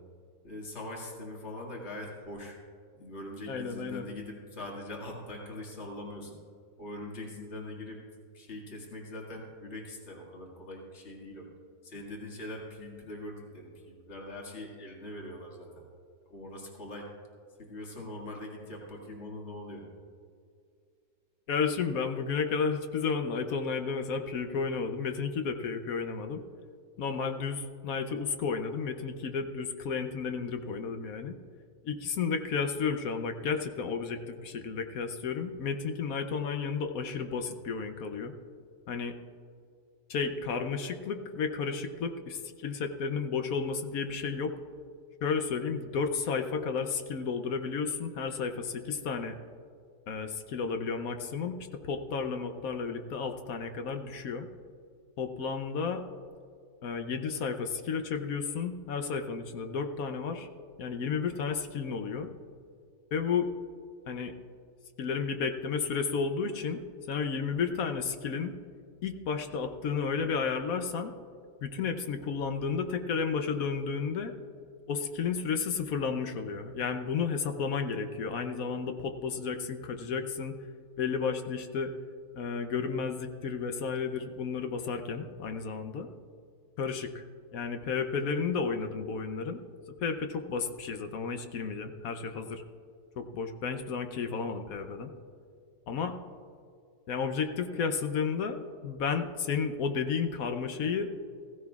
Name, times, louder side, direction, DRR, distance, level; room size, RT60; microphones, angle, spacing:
voice 1, 0.4-2.6 2.9-6.4 6.8-8.0 8.3-11.5 11.8-15.8 16.3-17.1 17.6-19.8, left 1 dB, 45° left, -1 dB, 2.2 m, -42 dB
voice 2, 3.5-4.0 21.5-26.4 27.0-31.4 31.8-38.3 38.9-39.1 40.1-44.5 45.2-49.4 50.1-54.5 55.2-56.0 56.8-60.5 60.8-62.3 63.1-63.5 64.1-64.3 65.0-68.5 69.0-71.1 71.6-74.3 74.9-80.5 81.0-81.9 82.3-86.1 86.8-87.2 87.5-89.6 90.0-92.6 93.2-95.1 95.9-96.2 97.1-98.6 98.8-101.1, left 5 dB, 65° left, 7 dB, 1.1 m, -32 dB
15.5 x 15.5 x 2.4 m, 2.3 s
omnidirectional pair, 1.7 m